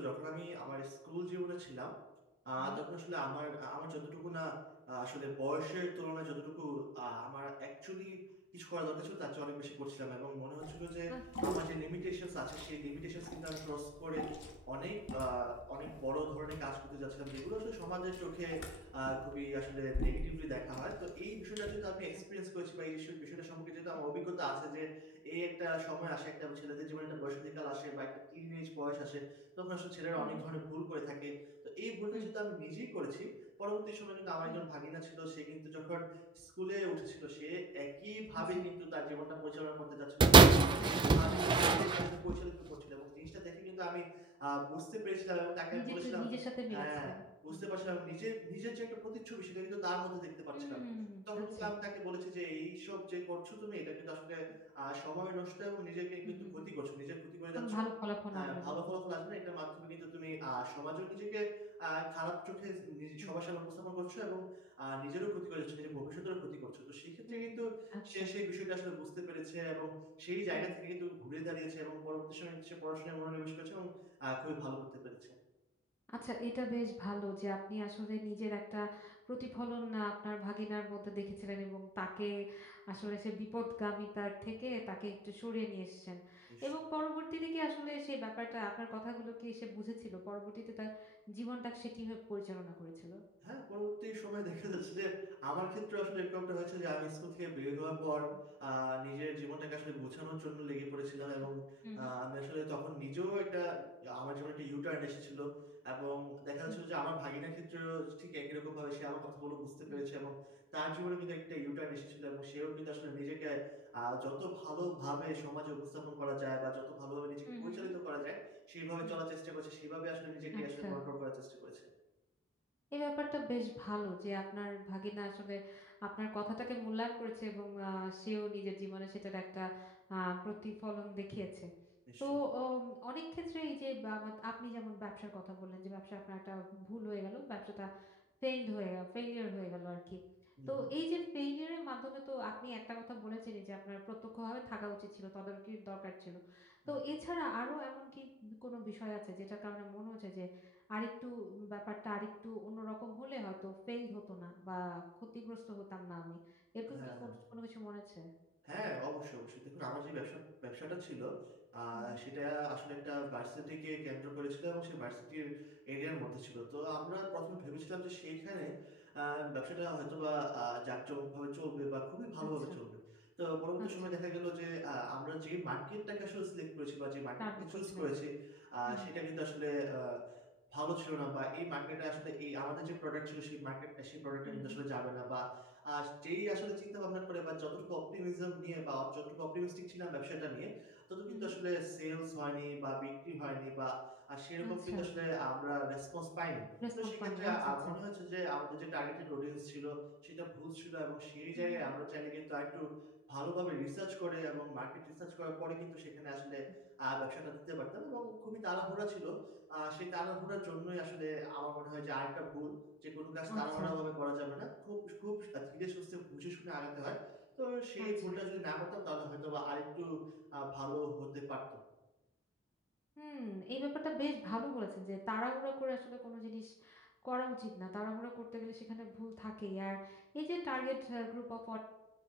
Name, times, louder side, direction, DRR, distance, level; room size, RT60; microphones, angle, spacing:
voice 1, 0.0-1.9 2.4-4.5 4.9-8.2 8.5-11.1 11.4-14.2 14.7-31.3 31.8-33.3 33.6-40.5 40.8-46.3 46.7-47.1 47.4-50.8 51.3-54.4 54.7-57.8 58.3-61.5 61.8-69.9 70.2-73.9 74.2-75.1 86.6-86.7 93.4-98.2 98.6-105.5 105.8-110.3 110.7-113.6 113.9-118.4 118.7-121.7 132.1-132.3 140.6-140.9 146.8-147.0 156.9-157.3 158.6-161.3 161.7-177.4 177.7-180.4 180.7-194.0 194.3-196.6 197.0-197.1 197.4-200.0 200.2-202.9 203.3-206.6 207.0-209.4 209.7-212.7 213.0-217.2 217.6-220.2 220.5-221.6, right 1 dB, 55° right, -5 dB, 1.8 m, -42 dB
Liquid, 10.6-21.7, equal, 80° left, 1.3 m, -45 dB
voice 2, 11.1-11.6 12.0-12.1 30.2-30.4 32.1-32.3 34.4-34.6 38.4-38.6 40.8-41.5 45.7-47.2 47.5-48.0 50.5-51.7 56.2-56.7 57.5-59.0 63.2-63.4 67.3-67.6 67.9-68.3 70.5-70.7 76.2-93.2 101.8-102.1 106.7-106.8 109.9-110.0 117.5-117.9 119.0-119.2 120.5-121.0 122.9-131.7 132.2-140.2 140.7-155.0 155.3-158.3 161.9-162.2 172.4-172.8 173.8-173.9 177.4-177.6 177.9-178.1 178.9-179.1 184.4-184.8 191.3-191.6 194.6-195.1 196.8-197.6 197.9-198.0 201.5-201.9 213.5-214.0 218.0-218.4 223.2-231.8, left 1 dB, 15° left, 1 dB, 0.7 m, -43 dB
sound 1, 40.2-42.4 43.2-43.3, right 3 dB, 25° right, 0.4 m, -25 dB
9.3 x 7.9 x 3.3 m, 0.99 s
head